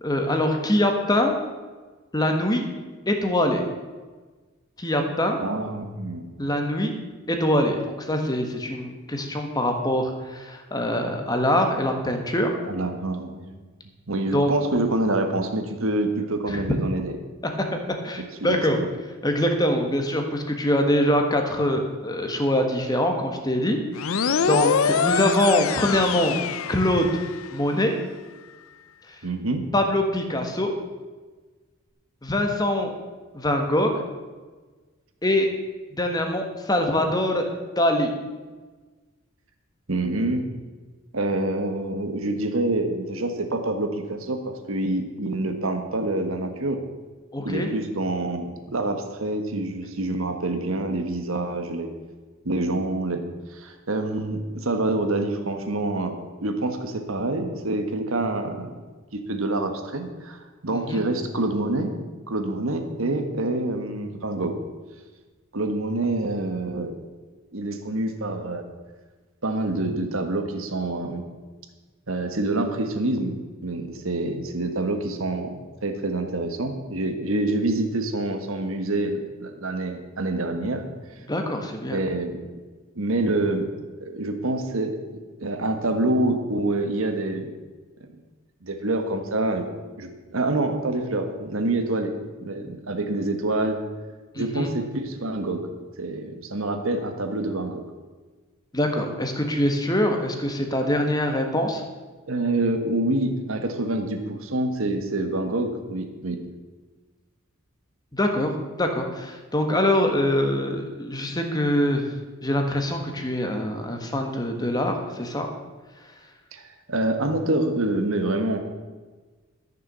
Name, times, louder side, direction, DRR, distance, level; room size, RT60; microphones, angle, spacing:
voice 1, 0.0-1.4 2.1-2.6 3.1-3.6 4.8-5.4 6.4-6.9 7.3-12.5 14.3-14.5 16.5-16.6 17.6-17.8 18.0-18.8 19.2-23.8 24.4-26.4 26.7-27.1 27.5-27.9 29.1-29.2 29.7-30.7 32.2-32.9 33.3-33.9 35.2-35.5 36.0-37.5 37.8-38.1 47.3-47.7 60.7-61.0 81.3-82.0 94.3-94.7 98.7-101.8 108.1-112.1 112.4-115.5, left 1 dB, 20° left, 4 dB, 1.4 m, -23 dB
voice 2, 5.4-6.3 12.6-13.5 14.1-17.2 18.2-18.9 29.2-29.7 39.9-40.4 41.1-46.8 47.4-51.9 52.4-53.2 53.5-58.7 59.1-62.0 62.3-64.5 65.5-66.9 67.5-68.6 69.4-71.2 72.1-80.8 81.9-82.4 82.9-83.7 84.0-87.5 88.6-89.6 90.0-92.1 92.4-93.8 94.3-95.6 96.0-97.8 102.3-106.4 116.5-118.6, right 2 dB, 75° right, 6 dB, 1.5 m, -26 dB
sound 1, 24.0-27.5, left 6 dB, 80° left, 0.5 m, -24 dB
13.5 x 6.8 x 6.8 m, 1.3 s
head